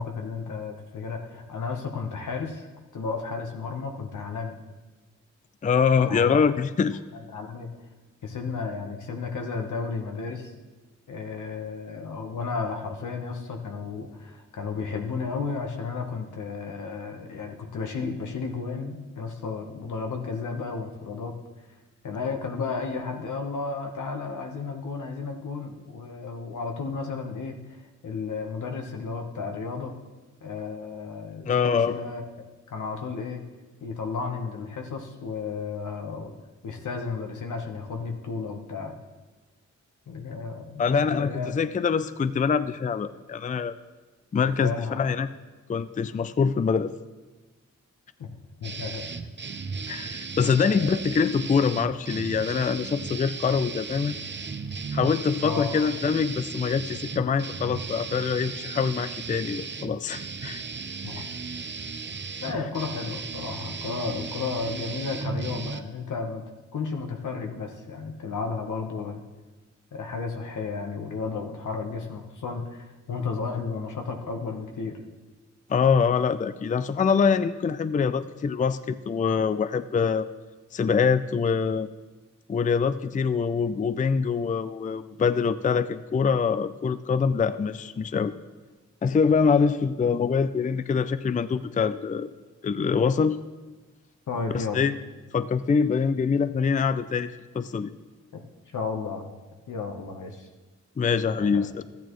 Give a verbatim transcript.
المواقف اللي انت تفتكرها. انا اصلا كنت حارس، كنت بقف حارس مرمى، كنت عالمي. اه يا راجل. عالمي. كسبنا يعني كسبنا كذا دوري مدارس. آه، وانا حرفيا يا اسطى كانوا كانوا بيحبوني قوي عشان انا كنت آه، يعني كنت بشيل بشيل اجوان يا اسطى، مضاربات جزاء بقى وانفرادات. كان أي كان بقى اي حد يلا تعالى عايزينك جون عايزينك جون، و- وعلى طول مثلا ايه، المدرس اللي هو بتاع الرياضة، آه، الحارسي اه ده، كان على طول ايه يطلعني من الحصص و- ويستأذن المدرسين عشان ياخدني بطولة وبتاع. آه، لا انا انا كنت زي ذكريات. كده، بس كنت بلعب دفاع بقى يعني. انا مركز دفاع اه. هناك، كنتش مشهور في المدرسه. بس صدقني كبرت كرهت الكوره، ما اعرفش ليه يعني. انا انا شخص غير كروي تماما. حاولت في فتره كده اه. اندمج، بس ما جاتش سكه معايا، فخلاص بقى فعلا ايه، مش هحاول معاكي تاني بقى خلاص. لا، هي الكرة حلوة الصراحة، الكرة الكرة جميلة كرياضة، يعني أنت ما تكونش متفرج بس، يعني تلعبها برضو حاجة صحية يعني، ورياضة وتحرك جسمك، خصوصا وأنت صغير بيبقى نشاطك أكبر بكتير. اه اه لا ده اكيد. انا سبحان الله يعني ممكن احب رياضات كتير، الباسكت و- واحب سباقات و... ورياضات كتير و... و- وبينج و... و- وبادل وبتاع، لكن كوره كره قدم لا، مش مش قوي. هسيبك بقى معلش، الموبايل بيرن كده، شكل المندوب بتاع ال... ال... وصل. طيب بس يلا. ايه، فكرتني بأيام جميلة، احنا لينا قعدة تاني في القصة دي. إن شاء الله. يلا ماشي. ماشي يا حبيبي، اتفقنا. سلام.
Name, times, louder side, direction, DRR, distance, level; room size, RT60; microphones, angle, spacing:
voice 1, 0.0-2.7 2.9-4.6 6.0-6.4 7.3-7.7 8.2-10.5 11.1-21.3 22.0-29.9 30.4-32.2 32.7-33.4 33.8-36.3 36.6-38.9 40.1-41.6 44.4-45.0 48.2-48.3 48.6-49.1 50.6-51.0 55.4-55.9 61.0-61.3 62.4-66.4 66.7-69.2 69.9-75.0 94.3-94.8 98.3-98.4 98.7-99.3 99.7-100.5 101.4-101.7, left 4 dB, 80° left, 3 dB, 1.1 m, -33 dB
voice 2, 5.6-7.0 31.5-32.0 40.8-43.8 44.3-45.3 45.7-46.9 49.9-54.1 54.9-60.6 75.7-80.3 80.7-81.9 82.5-88.3 89.0-92.3 92.6-93.4 94.5-95.0 95.3-97.9 101.0-101.8, left 6 dB, 25° left, 13 dB, 0.4 m, -24 dB
sound 1, 48.6-65.8, right 5 dB, 40° right, 0.7 m, -36 dB
13.5 x 9.1 x 3.1 m, 1.3 s
cardioid pair, 45°, 30 cm